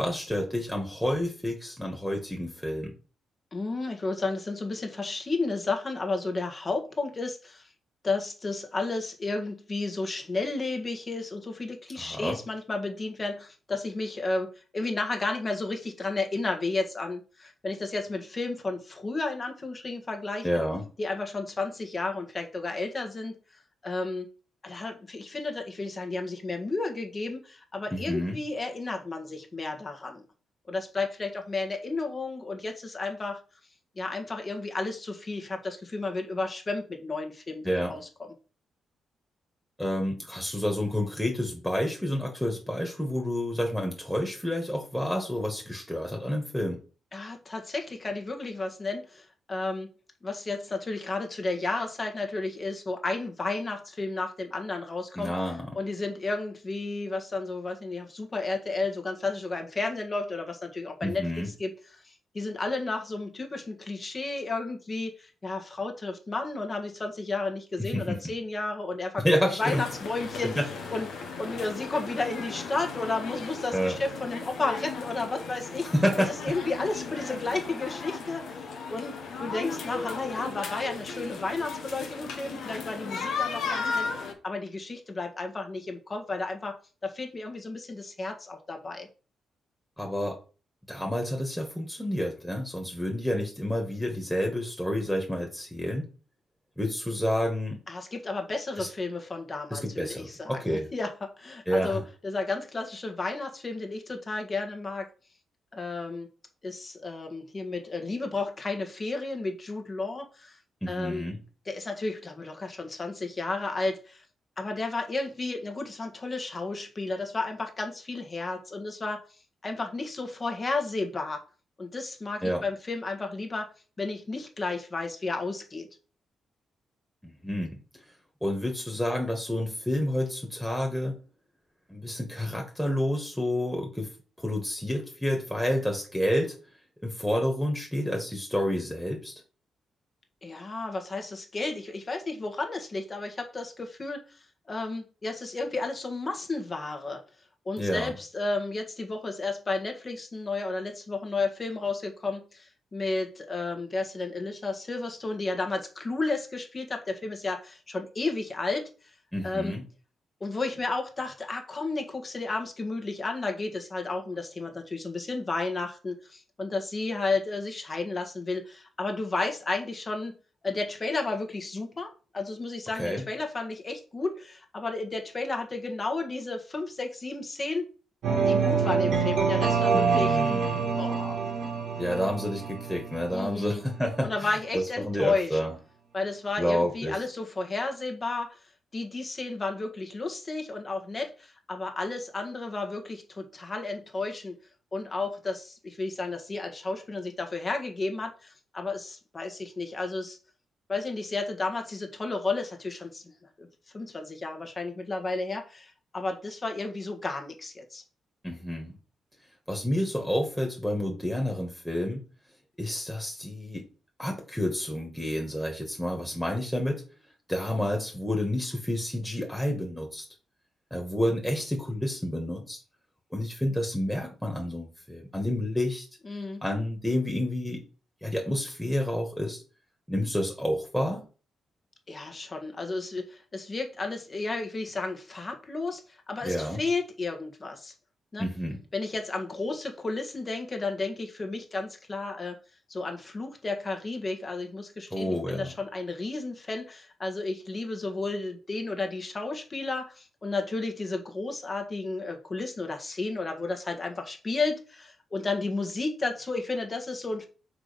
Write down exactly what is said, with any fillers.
Was stört dich am häufigsten an heutigen Filmen? Hm, ich würde sagen, das sind so 'n bisschen verschiedene Sachen, aber so der Hauptpunkt ist, dass das alles irgendwie so schnelllebig ist und so viele Klischees Aha. manchmal bedient werden, dass ich mich, äh, irgendwie nachher gar nicht mehr so richtig dran erinnere, wie jetzt an wenn ich das jetzt mit Filmen von früher in Anführungsstrichen vergleiche, Ja. die einfach schon zwanzig Jahre und vielleicht sogar älter sind, ähm, da ich finde da ich will nicht sagen, die haben sich mehr Mühe gegeben, aber Mhm. irgendwie erinnert man sich mehr daran. Oder es bleibt vielleicht auch mehr in Erinnerung und jetzt ist einfach ja, einfach irgendwie alles zu viel. Ich habe das Gefühl, man wird überschwemmt mit neuen Filmen, die da Ja. rauskommen. Ähm, hast du da so 'n konkretes Beispiel, so 'n aktuelles Beispiel, wo du, sage ich mal, enttäuscht vielleicht auch warst oder was dich gestört hat an dem Film? Ja, tatsächlich kann ich wirklich was nennen, ähm, was jetzt natürlich grade zu der Jahreszeit natürlich ist, wo ein Weihnachtsfilm nach dem anderen rauskommt und die sind irgendwie was dann so, weiß ich nicht, auf Super RTL so ganz klassisch sogar im Fernsehen läuft oder was natürlich auch bei Netflix Mhm. gibt. Die sind alle nach so 'nem typischen Klischee irgendwie, ja, Frau trifft Mann und haben sich zwanzig Jahre nicht gesehen oder zehn Jahre und er verkauft Ja, stimmt. Weihnachtsbäumchen und und, äh, sie kommt wieder in die Stadt oder muss muss das Ja. Geschäft von dem Opa retten oder was weiß ich. Es ist irgendwie alles so diese gleiche Geschichte und du denkst nachher: „Na ja, da war ja 'ne schöne Weihnachtsbeleuchtung im Film, vielleicht war die Musik auch noch ganz nett“, aber die Geschichte bleibt einfach nicht im Kopf, weil da einfach da fehlt mir irgendwie so 'n bisschen das Herz auch dabei. Aber damals hat es ja funktioniert, ne? Sonst würden die ja nicht immer wieder dieselbe Story, sage ich mal, erzählen. Würdest du sagen Ah, es gibt aber bessere es Filme von es damals, gibt würde bessere? ich sagen. Okay. Ja, also Ja. dieser ganz klassische Weihnachtsfilm, den ich total gerne mag, ähm, ist, ähm, hier mit, äh, „Liebe braucht keine Ferien“ mit Jude Law. Ähm, Mhm. der ist natürlich, glaube locker schon zwanzig Jahre alt, aber der war irgendwie na gut, es waren tolle Schauspieler, das war einfach ganz viel Herz und es war einfach nicht so vorhersehbar. Und das mag ich Ja. beim Film einfach lieber, wenn ich nicht gleich weiß, wie er ausgeht. Mhm. Und würdest du sagen, dass so 'n Film heutzutage 'n bisschen charakterlos so gef produziert wird, weil das Geld im Vordergrund steht als die Story selbst? Ja, was heißt das Geld? Ich ich weiß nicht, woran es liegt, aber ich habe das Gefühl, ähm, ja, es ist irgendwie alles so Massenware. Und Ja. selbst, ähm, jetzt die Woche ist erst bei Netflix 'n neuer oder letzte Woche 'n neuer Film rausgekommen mit, ähm, wie heißt sie denn, Alicia Silverstone, die ja damals Clueless gespielt hat. Der Film ist ja schon ewig alt. Ähm, Mhm. und wo ich mir auch dachte: „Ah komm, den guckst du dir abends gemütlich an.“ Da geht es halt auch um das Thema natürlich so 'n bisschen Weihnachten und dass sie halt, äh, sich scheiden lassen will. Aber du weißt eigentlich schon äh, der Trailer war wirklich super. Also, das muss ich sagen, den Okay. Trailer fand ich echt gut, aber d der Trailer hatte genau diese fünf, sechs, sieben Szenen, die gut waren im Film und der Rest war wirklich, boah. Ja, da haben sie dich gekriegt, ne? Da haben sie Mhm. Und da war ich echt das machen die enttäuscht, öfter. weil das war irgendwie Glaube ich. alles so vorhersehbar. Die die Szenen waren wirklich lustig und auch nett, aber alles andere war wirklich total enttäuschend. Und auch, dass ich will nicht sagen, dass sie als Schauspielerin sich dafür hergegeben hat, aber es weiß ich nicht. Also, es weiß ich nicht, sie hatte damals diese tolle Rolle, ist natürlich schon z fünfundzwanzig Jahre wahrscheinlich mittlerweile her, aber das war irgendwie so gar nix jetzt. Mhm. Was mir so auffällt, so bei moderneren Filmen, ist, dass die Abkürzungen gehen, sage ich jetzt mal. Was meine ich damit? Damals wurde nicht so viel CGI benutzt. Da wurden echte Kulissen benutzt und ich finde, das merkt man an so 'nem Film, an dem Licht, Mhm. an dem, wie irgendwie, ja, die Atmosphäre auch ist. Nimmst du das auch wahr? Ja, schon. Also, es wi es wirkt alles, ja, ich will nicht sagen farblos, aber es Ja. fehlt irgendwas, ne? Mhm. Wenn ich jetzt an große Kulissen denke, dann denke ich für mich ganz klar, äh, so an Fluch der Karibik. Also, ich muss gestehen, ich Oh, bin da ja. schon ein Riesenfan. Also, ich liebe sowohl den oder die Schauspieler und natürlich diese großartigen, äh, Kulissen oder Szenen oder wo das halt einfach spielt und dann die Musik dazu. Ich finde, das ist so 'n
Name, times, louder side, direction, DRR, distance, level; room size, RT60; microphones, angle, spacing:
voice 1, 0.0-2.9 12.0-12.4 20.4-20.8 27.9-28.4 37.7-38.0 39.8-46.8 55.2-55.7 61.0-61.5 67.9-68.2 69.2-69.8 70.6-70.7 73.7-74.0 75.9-76.6 90.0-90.4 90.9-96.1 96.8-97.8 98.8-98.9 99.7-100.9 101.7-102.0 110.8-111.4 122.4-122.6 127.2-127.8 128.4-131.2 131.9-134.1 134.4-136.5 137.0-139.3 147.8-148.1 159.3-159.8 173.0-173.2 179.9-180.9 182.0-184.3 184.7-185.7 186.6-187.2 208.4-209.0 209.7-212.2 212.8-213.9 214.2-217.0 217.5-220.3 220.9-222.8 223.3-226.1 226.6-227.8 228.2-229.6 230.1-231.2 236.4-236.8 238.4-238.8 245.1-245.7, equal, 5° left, 1 dB, 1.7 m, -29 dB
voice 2, 3.5-7.7 8.0-20.5 21.0-24.3 24.6-30.2 30.7-33.4 33.9-38.1 47.1-49.9 50.2-69.2 69.6-70.5 70.9-71.1 71.4-75.9 76.4-79.1 79.4-84.1 84.4-86.8 87.0-89.1 97.9-105.1 105.7-106.3 106.6-110.6 110.9-111.2 111.6-114.2 114.6-119.2 119.6-121.4 121.8-125.9 140.4-147.2 147.6-158.9 159.4-159.7 160.4-170.4 170.6-177.9 178.4-180.4 181.0-181.4 183.3-183.8 184.2-185.6 186.1-188.6 188.9-194.6 194.9-200.4 200.9-203.7 203.9-208.0 226.2-226.6 232.1-237.9 238.3-238.5 238.9-242.6 242.9-257.5, left 3 dB, 40° left, 4 dB, 1.6 m, -32 dB
sound 1, 69.6-84.3, left 5 dB, 70° left, 1.1 m, -36 dB
sound 2, 178.2-184.1, right 5 dB, 70° right, 2.0 m, -26 dB
4.9 x 3.7 x 5.2 m, 0.36 s
hypercardioid pair, 45°, 0 cm